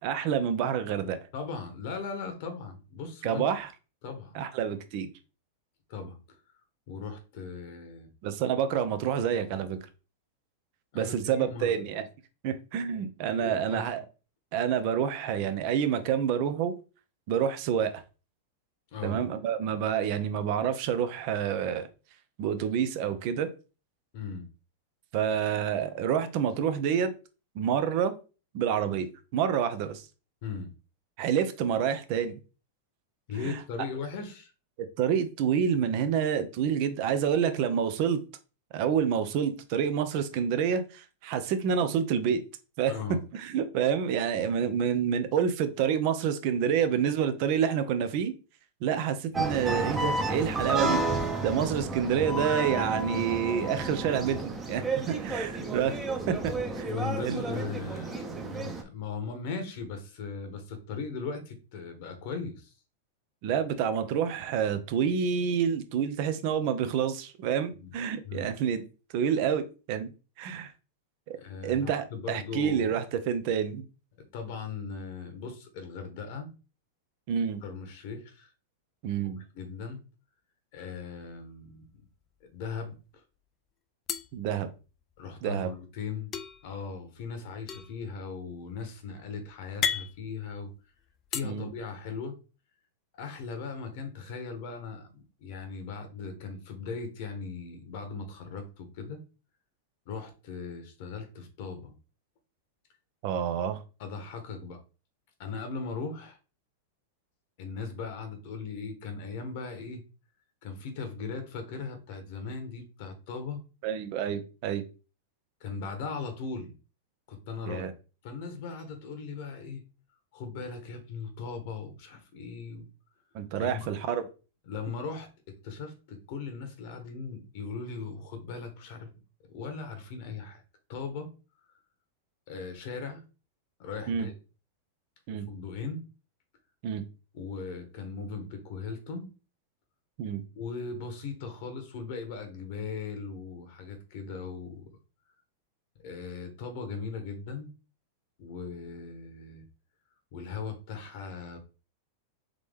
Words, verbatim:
احلى من بحر الغردقة طبعا، لا لا لا طبعا، بص بص. كبحر، طبعا. احلى بكتير. طبعا. ورحت آه، بس انا بكره مطروح زيك على فكرة، انا بس في لسبب تاني مرة. يعني. ايه انا انا بقى؟ ح- انا بروح يعني اي مكان بروحه بروح سواقة. تمام، اه. ما ب- ما ب- يعني ما بعرفش اروح آه، بأتوبيس او كده. امم. فروحت مطروح ديت مرة بالعربية، مرة واحدة بس. امم. حلفت ما رايح تاني. ليه الطريق وحش؟ الطريق طويل من هنا، طويل جدا. عايز اقول لك لما وصلت، اول ما وصلت طريق مصر اسكندرية حسيت ان انا وصلت البيت. ف- اه. فاهم يعني، من من من ألفة طريق مصر اسكندرية بالنسبة للطريق اللي احنا كنا فيه. لا، حسيت ان ايه ده، ايه الحلاوة دي، ده مصر اسكندرية ده يعني اخر شارع بيتنا. El hijo de Timoteo se lo pueden llevar solamente por ال- quince pesos. ما هو ماشي، بس بس الطريق دلوقتي ات- بقى كويس. لا، بتاع مطروح آه، طويل طويل، تحس ان هو ما بيخلصش، فاهم. مم. يعني طويل قوي يعني. آه، رحت انت برضو. احكي لي رحت فين تاني. طبعا. آه، بص، الغردقة، امم. شرم الشيخ، امم. جميل جدا. آم، دهب، دهب. رحتها دهب. مرتين. اه، في ناس عايشة فيها وناس نقلت حياتها فيها و... فيها امم. طبيعة حلوة. أحلى بقى مكان، تخيل بقى أنا يعني بعد كان في بداية يعني بعد ما اتخرجت وكده، رحت اشتغلت في طابة. اه. أضحكك بقى، أنا قبل ما أروح الناس بقى قاعدة تقول لي إيه، كان أيام بقى إيه، كان في تفجيرات فاكرها بتاعت زمان دي بتاعت طابة. ايوه ايوه ايوه. كان بعدها على طول كنت انا رايح. يا فالناس بقى قاعده تقول لي بقى ايه، خد بالك يا ابني وطابه ومش عارف ايه. انت رايح في لما الحرب. لما رحت اكتشفت كل الناس اللي قاعدين يقولوا لي خد بالك مش عارف، ولا عارفين اي حاجه. طابه، آه شارع رايح جاي، امم. امم. وفندقين، امم. وكان موفنبيك وهيلتون، امم. وبسيطه خالص، والباقي بقى جبال وحاجات كده و... آه طابه جميله جدا. و... والهواء بتاعها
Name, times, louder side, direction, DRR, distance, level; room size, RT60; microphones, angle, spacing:
voice 1, 0.0-1.3 3.2-3.7 4.3-5.1 8.2-9.8 10.9-12.0 12.4-14.0 14.5-16.7 17.3-18.0 19.0-21.9 22.4-23.5 25.1-27.1 27.5-28.1 28.5-30.0 31.2-32.4 33.4-33.6 34.8-38.2 38.7-42.4 42.8-42.9 43.3-48.3 48.8-56.0 56.3-56.9 57.2-57.4 63.4-68.8 69.1-70.1 70.4-70.7 71.3-71.4 71.6-73.9 77.3-77.6 79.0-79.4 84.3-84.7 85.4-85.7 91.4-91.7 103.2-103.8 113.8-114.8 117.7-117.9 123.3-124.2 134.1-134.3 135.3-135.5 136.8-137.0 140.2-140.4, right 8 dB, 55° right, 10 dB, 0.7 m, -28 dB
voice 2, 1.3-3.5 4.0-4.4 5.9-6.6 6.9-8.1 10.9-11.8 13.4-13.9 18.9-19.2 24.1-24.4 30.4-30.7 33.3-34.5 42.9-43.2 56.9-62.7 67.7-67.9 68.2-68.5 71.4-72.9 74.3-76.5 77.6-78.5 79.2-80.0 80.7-81.8 82.4-83.2 85.2-86.3 86.6-90.7 91.3-92.4 93.1-99.2 100.1-101.9 104.0-104.8 105.4-106.4 107.6-110.0 110.6-113.6 115.6-116.7 117.3-117.9 118.2-119.8 120.3-122.9 123.6-123.9 124.7-129.1 129.5-130.6 130.9-131.3 132.5-133.2 133.8-134.3 135.3-136.0 137.3-139.3 140.6-144.9 146.0-147.7 148.4-149.6 150.3-151.6, left 5 dB, 60° left, 6 dB, 1.1 m, -38 dB
San Telmo market in Buenos Aires, 49.3-58.8, right 2 dB, 15° right, 0.9 m, -31 dB
sound 1, 80.8-81.7 82.0-82.1 82.4-83.1 84.1-85.3 86.3-91.4, left 8 dB, 30° left, 0.4 m, -37 dB
3.8 x 3.1 x 3.5 m, 0.32 s
hypercardioid pair, 110°, 0 cm